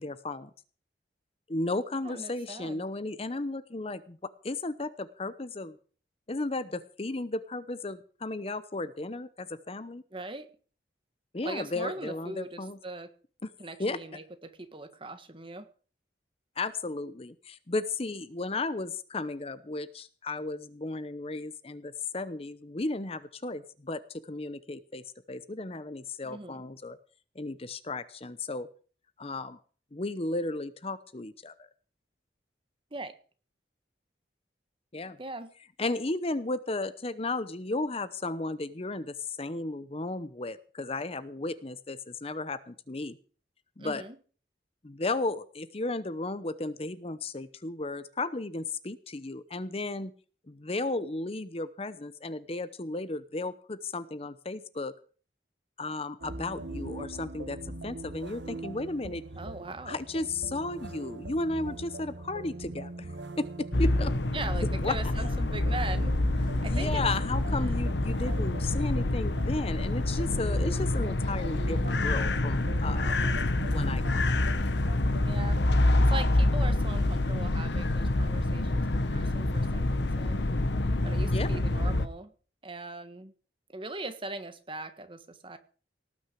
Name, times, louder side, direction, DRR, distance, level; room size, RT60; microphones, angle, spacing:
voice 1, 0.0-0.5 1.5-4.2 4.4-5.8 6.3-10.0 11.3-12.8 13.4-13.5 13.8-14.0 16.6-25.0 25.3-27.0 27.3-28.7 29.2-29.6 29.9-31.7 34.9-35.2 35.8-43.2 43.8-44.0 44.8-50.1 50.5-54.9 55.8-59.2 59.9-64.1 64.6-65.0 66.6-73.3 73.7-74.4 81.3-81.6, left 2 dB, 35° left, 14 dB, 0.8 m, -34 dB
voice 2, 2.0-2.8 10.1-10.5 11.4-13.1 13.6-15.7 26.2-26.6 32.9-33.1 35.2-35.5 43.8-44.2 59.4-60.0 64.3-67.0 75.2-80.5 81.0-82.3 82.6-83.3 83.7-85.6, right 2 dB, 30° right, 9 dB, 1.5 m, -40 dB
Parallel Universe, 56.2-75.7, right 2 dB, 85° right, 1.3 m, -43 dB
sound 1, 63.7-82.1, left 1 dB, 75° left, 1.1 m, -27 dB
18.5 x 6.3 x 8.4 m, 0.41 s
head